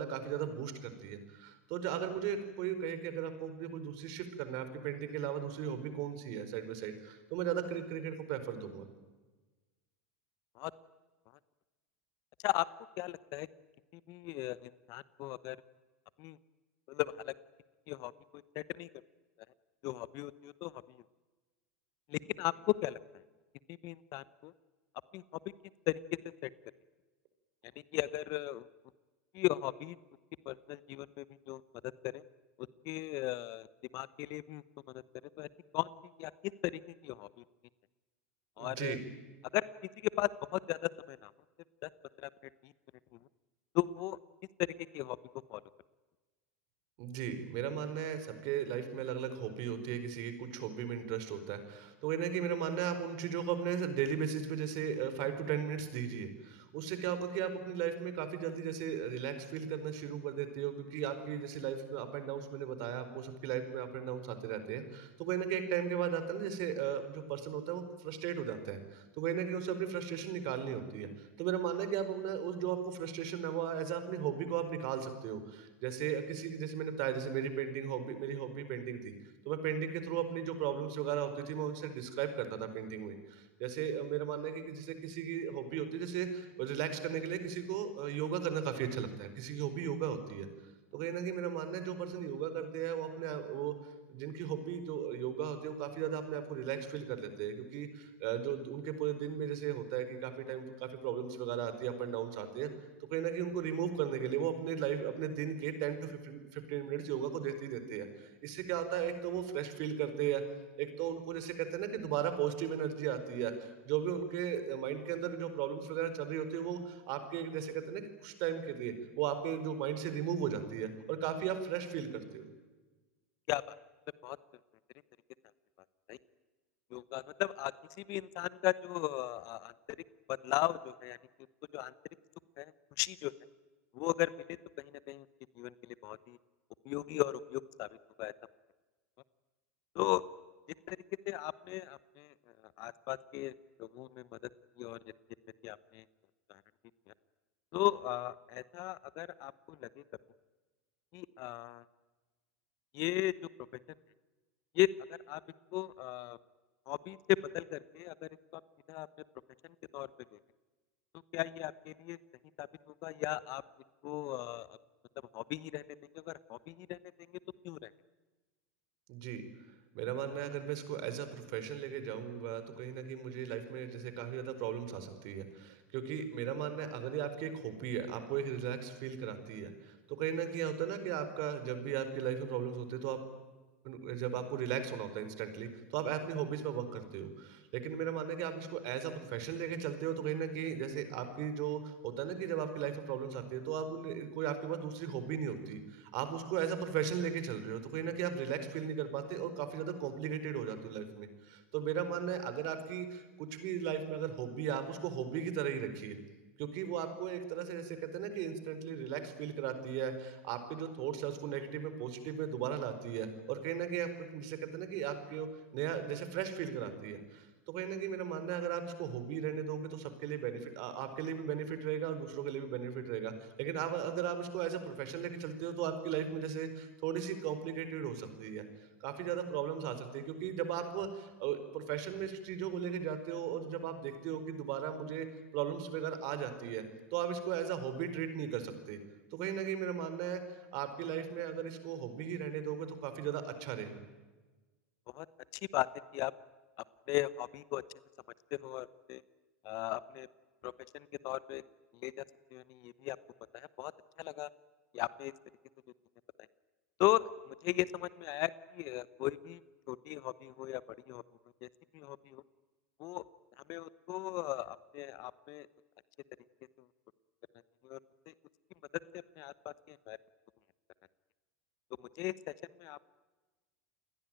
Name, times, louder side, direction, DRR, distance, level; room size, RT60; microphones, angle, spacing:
voice 1, 0.0-8.9 38.6-39.0 47.0-71.1 71.4-79.1 79.4-90.5 90.9-93.7 94.1-102.7 103.1-110.4 110.8-122.5 169.1-169.4 169.9-183.2 183.8-206.2 206.6-228.6 229.0-235.3 235.5-236.8 237.1-239.0 239.3-240.4 240.7-244.0, right 9 dB, 55° right, 11 dB, 4.7 m, -36 dB
voice 2, 13.0-13.5 14.1-15.6 16.2-16.4 16.9-17.3 17.9-18.9 19.8-21.0 22.1-22.5 22.8-23.0 23.7-24.5 25.1-25.2 25.9-26.0 26.4-26.5 27.9-28.7 29.3-30.0 30.5-31.6 32.0-32.2 32.8-33.7 33.9-34.6 34.9-35.0 35.4-35.5 35.7-35.9 36.2-36.3 36.7-37.4 38.6-39.0 39.5-39.6 40.2-41.3 41.8-41.9 42.2-42.3 42.6-42.7 43.7-44.2 44.9-45.2 45.5-45.6 123.5-123.6 124.2-124.4 126.1-126.2 126.9-127.7 128.0-129.7 130.3-131.2 131.7-131.9 132.6-132.7 133.0-133.3 133.9-134.4 134.8-135.3 135.6-136.4 136.8-137.9 138.2-138.3 139.9-140.2 140.9-141.0 141.3-142.3 142.8-143.5 143.8-144.3 144.8-145.0 145.6-146.0 146.5-146.6 147.7-150.0 151.1-151.8 152.9-153.3 154.7-155.4 155.7-156.4 156.9-157.2 157.5-158.6 158.9-159.1 159.9-160.1 161.3-162.2 162.6-162.7 163.0-163.6 164.0-164.7 165.3-165.8 166.1-167.0 167.6-167.9 245.1-245.3 245.7-245.9 246.1-246.3 247.1-247.8 248.5-249.2 249.6-250.3 250.6-251.6 251.9-252.2 252.5-253.2 253.5-253.9 254.2-254.5 254.9-255.3 257.0-259.6 259.9-260.8 261.1-261.2 261.6-261.7 261.9-262.4 263.0-263.2 263.7-265.7 267.8-268.0 268.3-268.4 269.4-270.2 272.0-272.3 272.8-273.0, left 18 dB, 50° left, 18 dB, 1.0 m, -36 dB
29.0 x 21.5 x 9.3 m, 1.2 s
hypercardioid pair, 90°, 7 cm